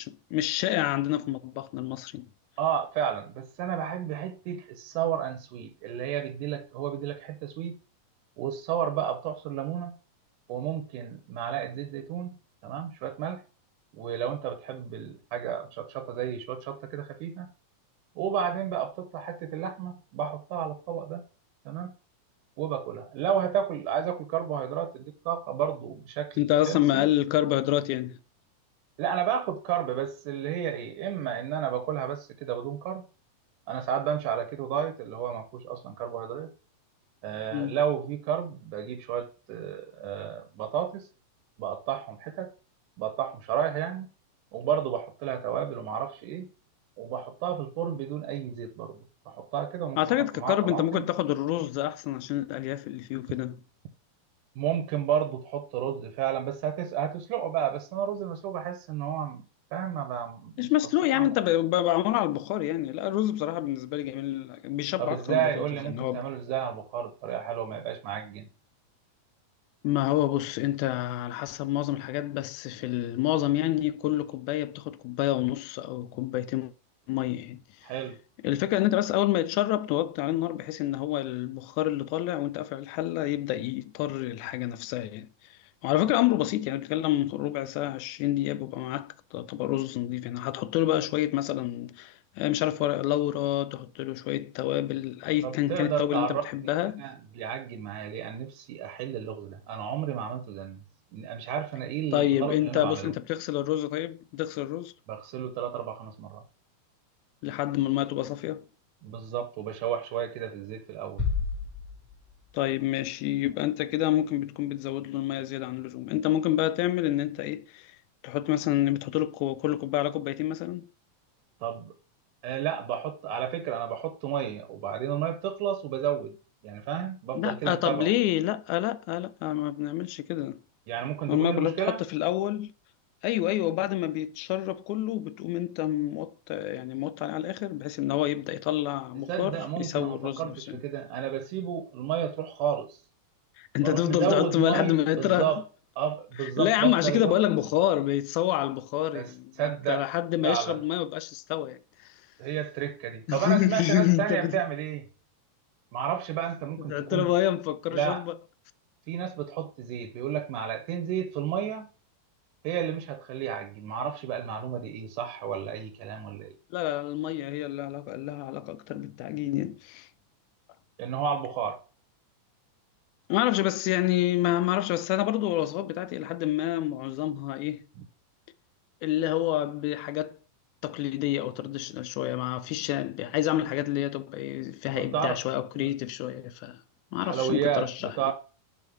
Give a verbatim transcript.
مش شائع عندنا في مطبخنا المصري. اه فعلا، بس انا بحب حته الساور اند سويت اللي هي بيديلك، هو بيديلك حته سويت، والساور بقى بتعصر ليمونه وممكن معلقه زيت زيتون، تمام، شويه ملح، ولو انت بتحب الحاجه شطشطه زي شويه شطه كده خفيفه، وبعدين بقى بتطلع حته اللحمه بحطها على الطبق ده، تمام، وباكلها. لو هتاكل عايز اكل كربوهيدرات تديك طاقه برضو بشكل انت اصلا مقلل الكربوهيدرات يعني؟ لا انا باخد كارب، بس اللي هي ايه، اما ان انا باكلها بس كده بدون كارب، انا ساعات بمشي على كيتو دايت اللي هو ما فيهوش اصلا كربوهيدرات. آه لو في كارب بجيب شويه آه بطاطس بقطعهم حتت، بقطعهم شرايح يعني، وبرضه بحط لها توابل وما اعرفش ايه، وبحطها في الفرن بدون اي زيت، برضه بحطها كده. اعتقد ككارب انت ممكن تاخد الرز احسن عشان الالياف اللي فيه وكده. ممكن برضه تحط رز فعلا، بس هتس... هتسلقه بقى، بس انا الرز المسلوق بحس ان هو فاهم بقى مش مسلوق يعني، انت بعمله على البخار يعني. لا الرز بصراحه بالنسبه لي جميل، بيشبع اكتر. ازاي يقول لي ممكن هو... تعمله ازاي على البخار بطريقه حلوه ما يبقاش معجن؟ ما هو بص، انت على حسب معظم الحاجات، بس في المعظم يعني كل كوبايه بتاخد كوبايه ونص او كوبايتين ميه يعني. حلو. الفكره ان انت بس اول ما يتشرب توطي عليه النار، بحيث ان هو البخار اللي طالع وانت قافل الحله يبدا يطر الحاجه نفسها يعني. وعلى فكره امره بسيط يعني، بتتكلم ربع ساعه عشرين دقيقه بيبقى معاك طبق رز نضيف يعني. هتحط له بقى شويه مثلا مش عارف ورق لورا، تحط له شويه توابل اي كان كانت التوابل اللي انت بتحبها. بيعجن معايا ليه؟ انا نفسي احل اللغز ده، انا عمري ما عملته زي الناس، انا مش عارف انا ايه. طيب انت بص، انت بتغسل الرز؟ طيب بتغسل الرز؟ بغسله ثلاثة أربعة خمس مرات لحد ما الميه تبقى صافيه بالظبط، وبشوح شويه كده في الزيت في الاول. طيب ماشي، يبقى انت كده ممكن بتكون بتزود له الميه زياده عن اللزوم. انت ممكن بقى تعمل ان انت ايه، تحط مثلا بتحط له كل كوبايه على كوبايتين مثلا. طب آه لا بحط، على فكره انا بحط ميه وبعدين الميه بتخلص وبزود يعني، فاهم؟ بفضل كده. لا طب ليه؟ لا لا لا ما بنعملش كده يعني. ممكن الميه كلها تتحط في الاول، ايوه ايوه، وبعد ما بيتشرب كله بتقوم انت موطي يعني موطي عليه على الاخر، بحيث ان هو يبدا يطلع بخار يسوي الرز كده. انا بسيبه الميه تروح خالص، انت تفضل تحط بقى لحد ما يطرى. اه بالظبط. لا يا عم عشان كده بقول لك بخار بيتسوى على البخار لحد ما يشرب الميه ما يبقاش استوى يعني. هي التركه دي. طب انا سمعت ناس ثانيه بتعمل ايه ما اعرفش بقى، انت ممكن تحط له ميه مفكر شوربه. في ناس بتحط زيت، بيقول لك معلقتين زيت في الميه هي اللي مش هتخليه يعجن. ما اعرفش بقى المعلومه دي ايه، صح ولا اي كلام ولا ايه؟ لا لا الميه هي اللي علاقه لها علاقه اكتر بالتعجين يعني، لان هو على البخار. ما اعرفش بس يعني ما ما اعرفش، بس انا برضو الوصفات بتاعتي لحد ما معظمها ايه اللي هو بحاجات تقليديه او تردشنال شويه، ما فيش عايز اعمل حاجات اللي هي تبقى ايه فيها ابداع شويه او كرييتيف شويه، فما اعرفش ممكن ترشح.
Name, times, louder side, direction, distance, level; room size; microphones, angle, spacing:
voice 1, 0.0-2.3 26.4-28.2 37.5-37.8 50.0-53.6 60.6-65.6 65.9-66.2 69.8-76.7 77.1-77.6 78.4-85.3 85.8-97.0 102.1-104.9 107.4-108.6 112.5-117.8 118.2-120.8 127.3-130.6 131.3-132.7 133.2-140.8 143.6-145.5 146.4-151.8 153.3-154.6 156.9-158.3 166.7-170.1 173.3-177.8 179.0-180.4 180.8-186.8 187.1-188.1, left 15 dB, 85° left, 1.7 m, -28 dB
voice 2, 2.6-7.8 8.4-9.9 10.5-12.3 12.6-13.4 13.9-17.5 18.2-21.2 21.7-21.9 22.6-27.1 29.0-33.0 33.7-36.5 37.2-41.1 41.6-42.5 43.0-44.1 44.5-46.5 47.0-51.1 54.6-59.4 59.7-60.7 61.1-61.3 65.0-68.5 77.8-78.2 95.4-96.7 97.0-100.8 101.1-103.1 105.1-106.4 109.0-111.2 121.6-122.0 122.4-126.4 126.6-128.1 130.9-132.0 139.2-143.0 143.8-145.6 146.0-147.4 149.1-150.1 150.4-150.8 152.4-155.0 155.9-157.4 157.9-158.2 159.1-161.9 162.6-166.6 171.0-171.8 184.9-185.4 185.8-185.9 187.2-188.3, right 9 dB, 75° right, 2.1 m, -31 dB
sound 1, 111.2-112.8, left 4 dB, 30° left, 2.2 m, -32 dB
6.3 x 3.7 x 5.7 m
omnidirectional pair, 3.9 m